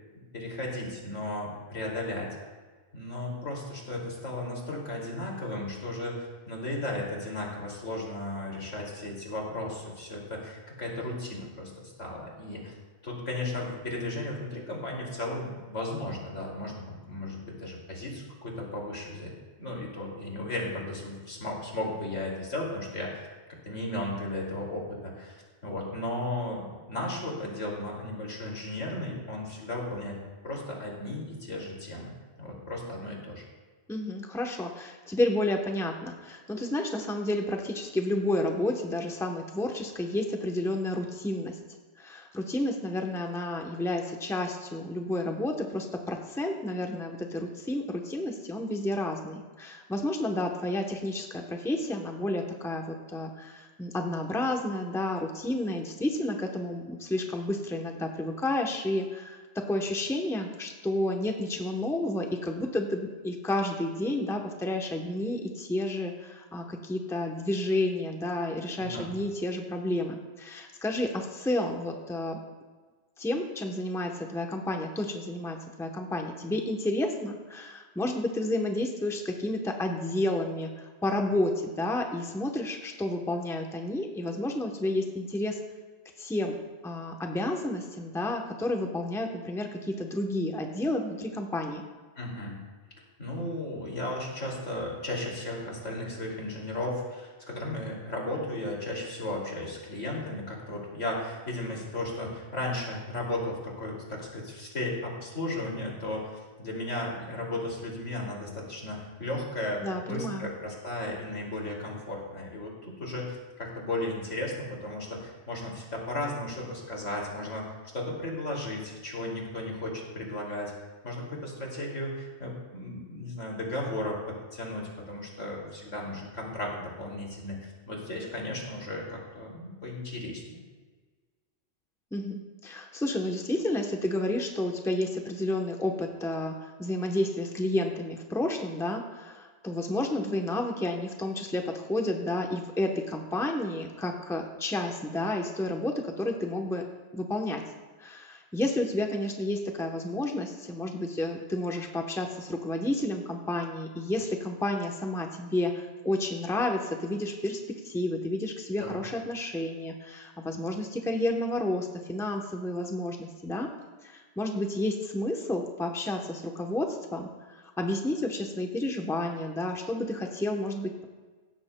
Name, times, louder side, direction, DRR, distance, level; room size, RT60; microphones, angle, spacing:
voice 1, 0.3-2.3 2.9-6.2 6.5-12.7 13.0-19.3 19.6-23.2 23.6-30.2 30.4-32.1 32.4-33.4 68.8-69.1 92.2-92.6 93.2-120.7 121.0-130.6 158.8-159.0, left 1 dB, 85° left, -2 dB, 3.0 m, -35 dB
voice 2, 33.9-41.6 42.0-59.4 59.7-72.4 73.2-85.6 86.2-86.6 86.8-91.8 109.8-110.5 132.1-146.8 147.1-147.6 148.0-163.7 164.0-171.0, left 1 dB, 5° left, 2 dB, 0.8 m, -31 dB
16.5 x 13.0 x 2.3 m, 1.4 s
omnidirectional pair, 1.2 m